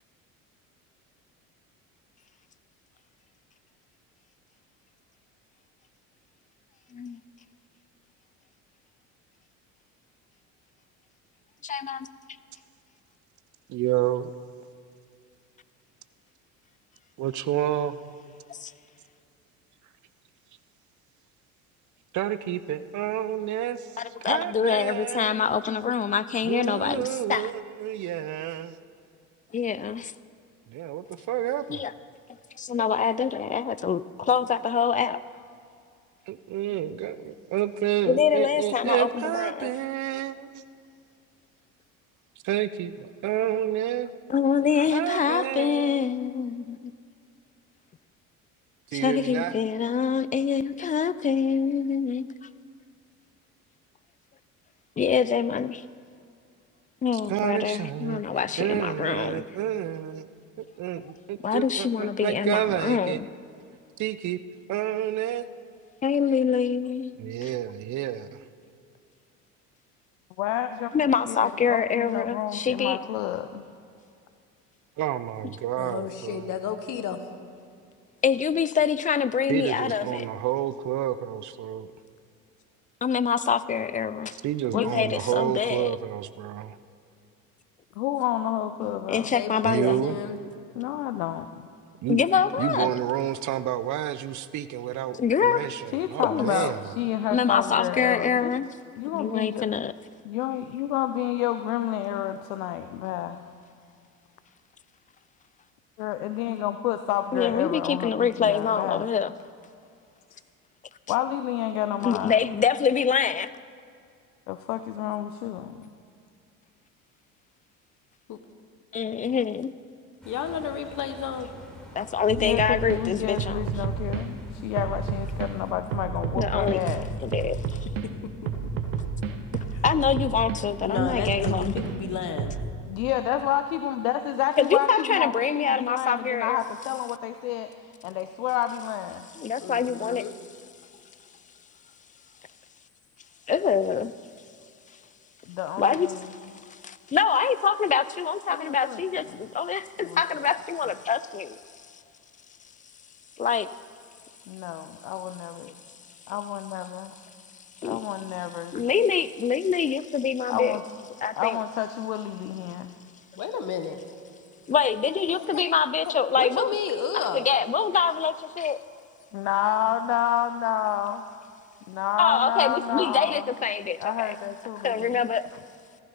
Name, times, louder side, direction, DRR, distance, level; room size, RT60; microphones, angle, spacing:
voice 1, 11.6-12.1 18.5-18.7 24.0-27.5 29.5-30.1 31.7-31.9 32.6-35.2 38.1-39.7 44.3-46.9 48.9-52.3 55.0-55.8 57.0-59.4 61.4-63.3 66.0-67.1 67.4-67.6 70.9-73.0 78.2-80.2 83.0-84.4 84.7-85.9 89.1-90.0 92.1-92.9 95.2-95.7 96.3-96.5 97.3-98.7 99.1-99.9 107.3-109.3 112.0-113.5 118.9-119.7 121.9-123.7 126.4-126.8 127.2-127.8 129.8-131.7 134.6-136.6 139.4-140.3 143.5-144.1 145.8-146.1 146.7-151.6 153.4-153.7 157.8-158.0 158.7-160.8 161.2-161.6 164.7-166.7 167.1-168.8 172.2-174.3 174.8-175.5, left 7 dB, 20° left, 17 dB, 0.5 m, -25 dB
voice 2, 13.7-14.3 17.2-18.0 22.1-23.9 24.2-25.5 26.4-28.8 30.7-31.8 36.3-40.6 42.4-44.1 44.9-46.1 48.9-49.5 57.3-58.2 58.6-60.3 60.6-63.2 64.0-64.4 64.7-65.5 67.2-68.4 75.0-76.5 79.5-81.9 84.4-86.8 89.6-90.2 92.0-92.2 92.6-96.9, right 12 dB, 45° right, 15 dB, 0.8 m, -29 dB
voice 3, 70.4-70.9 71.3-73.6 84.7-85.1 88.0-89.3 90.8-91.6 95.9-98.6 99.0-99.7 100.2-103.5 106.0-109.1 110.3-110.4 111.1-112.3 114.5-115.9 122.4-127.1 132.9-139.3 145.5-146.3 146.6-146.7 148.5-149.0 149.3-149.4 150.0-150.2 154.5-155.7 156.3-157.1 157.8-158.8 160.5-160.8 161.4-162.9 169.3-171.2 171.9-173.5 174.0-175.2, left 13 dB, 70° left, 11 dB, 0.8 m, -29 dB
voice 4, 75.8-77.2 89.3-90.4 118.3-118.4 120.2-121.5 128.6-128.7 129.7-129.8 130.8-132.5 139.6-140.3 163.4-164.0 165.0-165.6 166.3-167.5 167.8-167.9, left 8 dB, 45° left, 9 dB, 1.3 m, -32 dB
sound 1, 120.2-125.7, equal, ahead, 4.4 m, -47 dB
sound 2, 122.3-123.0 123.4-124.3 124.8-125.5 125.9-128.1 128.5-130.6 131.0-132.7, right 6 dB, 70° right, 1.5 m, -30 dB
14.5 x 14.5 x 5.5 m, 2.4 s
hypercardioid pair, 70°, 43 cm